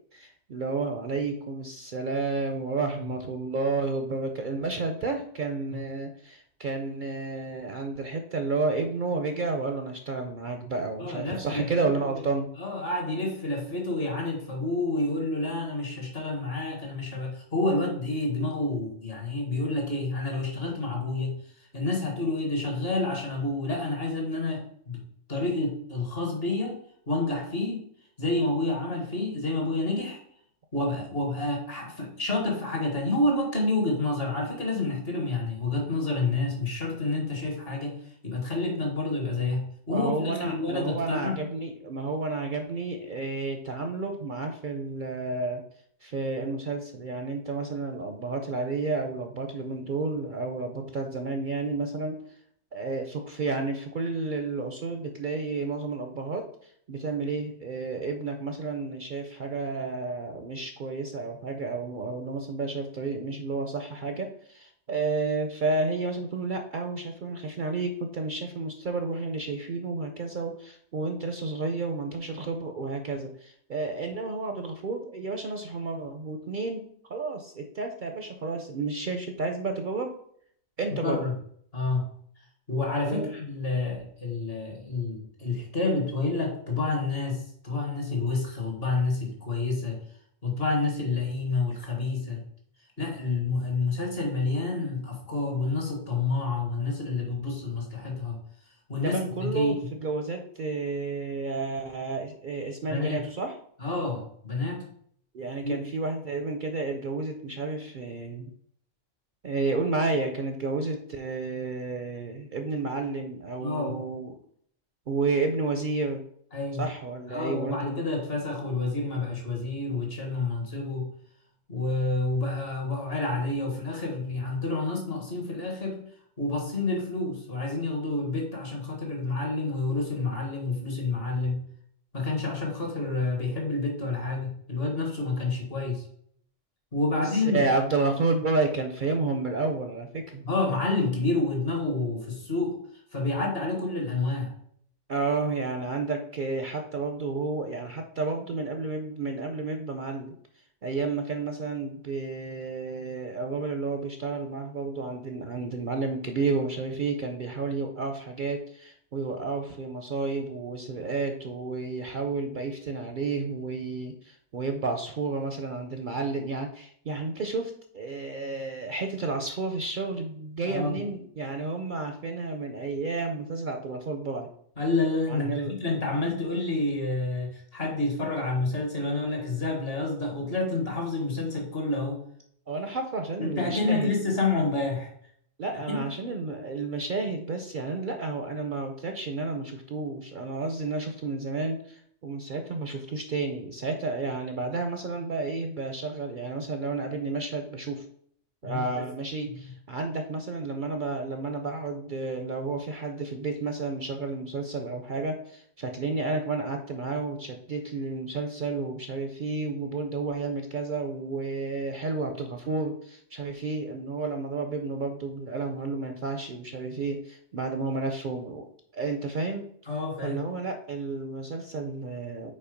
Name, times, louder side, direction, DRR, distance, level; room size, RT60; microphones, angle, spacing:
voice 1, 0.1-12.5 39.9-45.6 46.0-52.2 52.7-80.2 80.8-81.2 83.0-83.3 98.9-103.6 105.3-108.5 109.4-114.4 115.1-116.2 116.8-118.1 137.1-140.4 145.1-150.3 150.8-174.5 175.3-175.8 182.7-184.1 185.6-198.0 198.6-218.7 218.9-219.7 220.2-222.5, right 3 dB, 55° right, 5 dB, 0.6 m, -31 dB
voice 2, 11.0-11.9 12.6-21.4 21.7-24.6 24.9-25.0 25.3-26.8 27.1-27.9 28.2-30.2 30.7-38.0 38.2-41.4 81.0-81.3 81.7-82.1 82.7-90.0 90.4-92.4 93.0-98.4 98.9-99.7 102.9-103.3 103.8-104.8 105.6-105.8 113.6-114.0 116.5-116.9 117.3-121.1 121.7-126.0 126.4-131.6 132.1-136.0 136.9-137.6 140.4-142.8 143.1-144.5 170.6-171.0 174.8-182.2 183.4-185.1 185.9-186.1 198.6-199.1 199.5-199.7 219.9-220.4, left 3 dB, 55° left, 1 dB, 1.9 m, -29 dB
5.5 x 4.4 x 5.1 m, 0.64 s
omnidirectional pair, 1.3 m